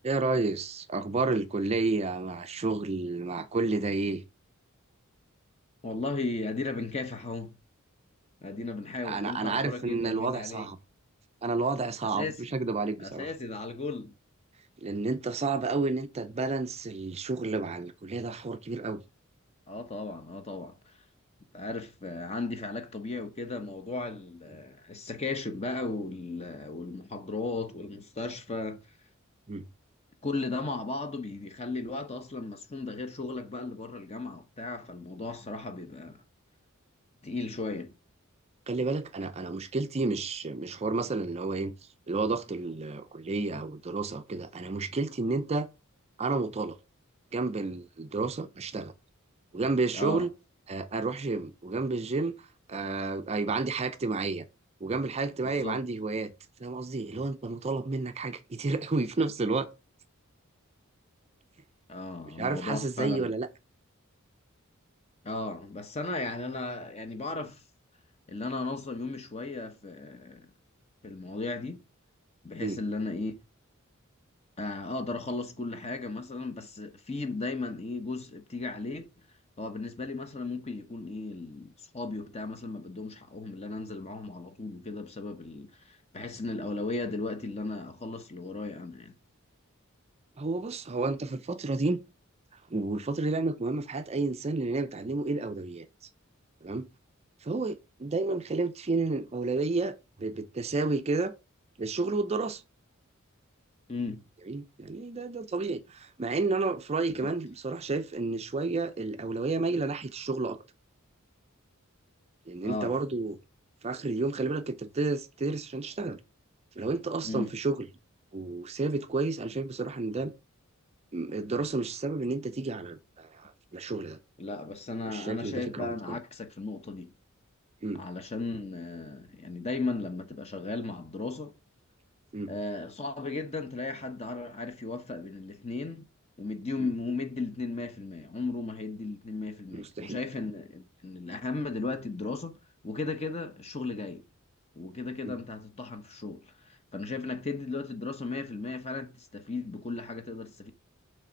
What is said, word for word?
ايه يا ريس، اخبار الكلية مع الشغل مع كل ده ايه؟ والله ادينا بنكافح اهو. ادينا بنحاول. انا انت انا عارف اخبارك ايه؟ ان طمنا الوضع عليك. صعب. انا الوضع صعب، مش اساسي. هكدب عليك بصراحة. اساسي ده على الكل. لان انت صعب قوي ان انت تبالانس الشغل مع الكلية، ده حوار كبير قوي. اه طبعا، اه طبعا. انت عارف، آه، عندي في علاج طبيعي وكده موضوع ال- آه، السكاشن بقى وال- والمحاضرات والمستشفى. مم. كل ده مع بعضه بي- بيخلي الوقت اصلا مسحوم، ده غير شغلك بقى اللي بره الجامعة وبتاع، فالموضوع الصراحة بيبقى تقيل شوية. خلي بالك، انا انا مشكلتي مش مش حوار مثلا اللي هو ايه، اللي هو ضغط الكلية او الدراسة او كده. انا مشكلتي ان انت، انا مطالب جنب الدراسة اشتغل، وجنب اه. الشغل آه، اروح جيم، وجنب الجيم آه، يبقى عندي حياه اجتماعيه، وجنب الحياه الاجتماعيه يبقى بالظبط. عندي هوايات. فاهم قصدي؟ اللي هو انت مطالب منك حاجات كتير قوي في نفس الوقت. مش اه، عارف الموضوع حاسس زيي ولا فعلا. لا. اه بس انا يعني انا يعني بعرف اللي انا انظم يومي شويه في في المواضيع دي، بحيث امم. اللي انا ايه، آه، اقدر اخلص كل حاجه مثلا. بس في دايما ايه جزء بتيجي عليه. هو بالنسبه لي مثلا ممكن يكون ايه صحابي وبتاع، مثلا ما بدهمش حقهم اللي انا انزل معاهم على طول وكده، بسبب ال... بحس ان الاولويه دلوقتي اللي انا اخلص اللي ورايا انا يعني. هو بص، هو انت في الفتره دي، والفتره دي لعلمك مهمه في حياه اي انسان، لان هي بتعلمه ايه الاولويات. تمام. فهو دايما خلينا متفقين ان الاولويه ب- بالتساوي كده للشغل والدراسه. امم. جميل، يعني ده ده طبيعي. مع ان انا في رايي كمان بصراحه شايف ان شويه الاولويه مايله ناحيه الشغل اكتر. لان انت اه. برضو في اخر اليوم خلي بالك انت بتدرس بتدرس عشان تشتغل. فلو انت اصلا في امم. شغل وثابت كويس، انا شايف بصراحه ان ده، م- الدراسه مش السبب ان انت تيجي على على الشغل ده. لا بس مش انا انا شايف ان ده شايف فكره بقى انا منطقيه. عكسك في النقطه دي. امم. علشان آه، يعني دايما لما تبقى شغال مع الدراسة، امم. آه، صعب جدا تلاقي حد عار- عارف يوفق بين الاتنين، ومديهم ومدي الاتنين مية في المية. عمره ما هيدي الاتنين مية في المية. مستحيل. وشايف ان ان الاهم دلوقتي الدراسة، وكده كده الشغل جاي، وكده كده مم. انت هتطحن في الشغل. فانا شايف انك تدي دلوقتي الدراسة مية في المية، فعلا تستفيد بكل حاجة تقدر تستفيد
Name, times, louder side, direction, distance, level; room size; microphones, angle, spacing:
voice 1, 0.0-4.2 9.0-10.8 11.4-13.3 14.8-19.0 29.5-29.6 38.7-41.7 42.1-45.7 46.2-46.8 47.3-48.9 49.5-50.3 50.7-54.5 54.8-56.3 56.6-59.7 62.4-63.5 72.6-72.8 90.4-92.0 92.7-95.9 96.6-96.9 97.4-101.3 101.8-102.6 104.5-110.6 112.5-113.4 113.8-116.2 116.8-117.9 118.3-120.3 121.1-124.2 125.1-126.2 127.8-128.0 132.3-132.5 136.8-136.9 139.7-140.2 145.2-145.4, right 3 dB, 30° right, 0.5 m, -31 dB
voice 2, 5.8-7.6 8.4-10.7 12.1-12.3 13.0-14.1 19.7-20.9 21.5-28.8 30.2-36.2 37.2-37.9 49.9-50.3 55.4-55.8 61.9-63.3 65.2-67.6 68.3-70.5 71.0-71.8 72.4-73.3 74.6-79.1 79.6-89.1 103.9-104.2 107.2-107.3 112.6-112.9 117.2-117.5 124.4-127.1 127.9-131.5 132.5-136.0 136.4-142.6 142.8-144.2 144.8-150.7, left 3 dB, 30° left, 0.9 m, -36 dB
6.7 x 3.4 x 6.1 m
head